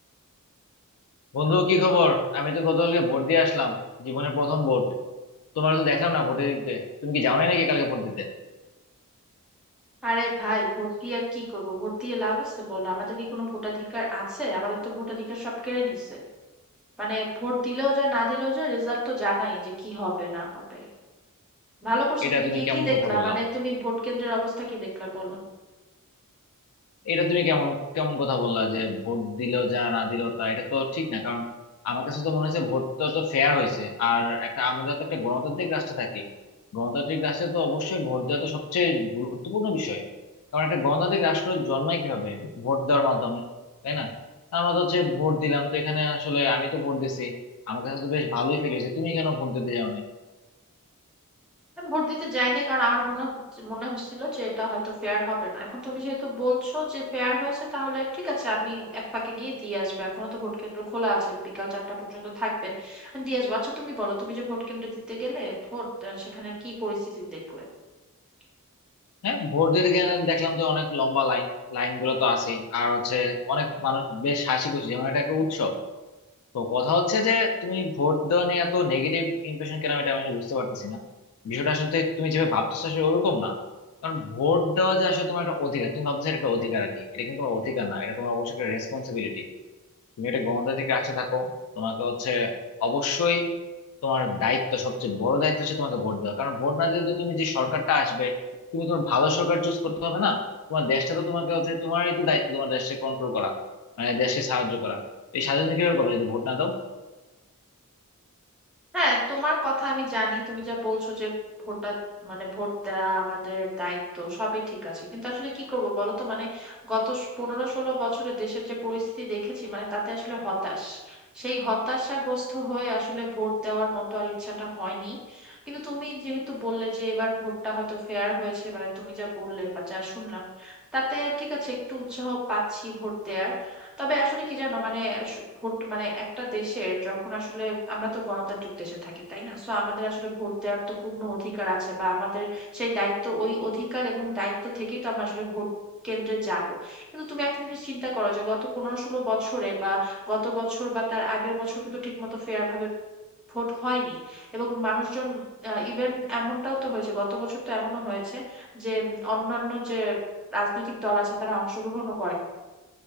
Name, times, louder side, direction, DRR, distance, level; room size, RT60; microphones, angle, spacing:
voice 1, 1.3-4.9 5.6-8.3 22.2-23.4 27.1-31.4 31.8-36.3 36.7-40.0 40.5-43.4 43.8-44.1 44.5-47.3 47.7-50.0 69.2-75.8 76.5-81.0 81.4-83.5 84.0-89.4 90.2-92.5 92.8-93.6 94.0-98.4 98.7-100.4 100.7-103.5 104.0-105.0 105.3-106.8, left 4 dB, 70° left, 5 dB, 0.3 m, -25 dB
voice 2, 10.0-16.2 17.0-20.8 21.8-25.4 51.8-67.6 108.9-111.3 111.6-145.7 146.0-152.9 153.5-160.2 160.5-162.3, equal, 5° right, -4 dB, 0.6 m, -29 dB
4.3 x 2.3 x 2.2 m, 1.2 s
head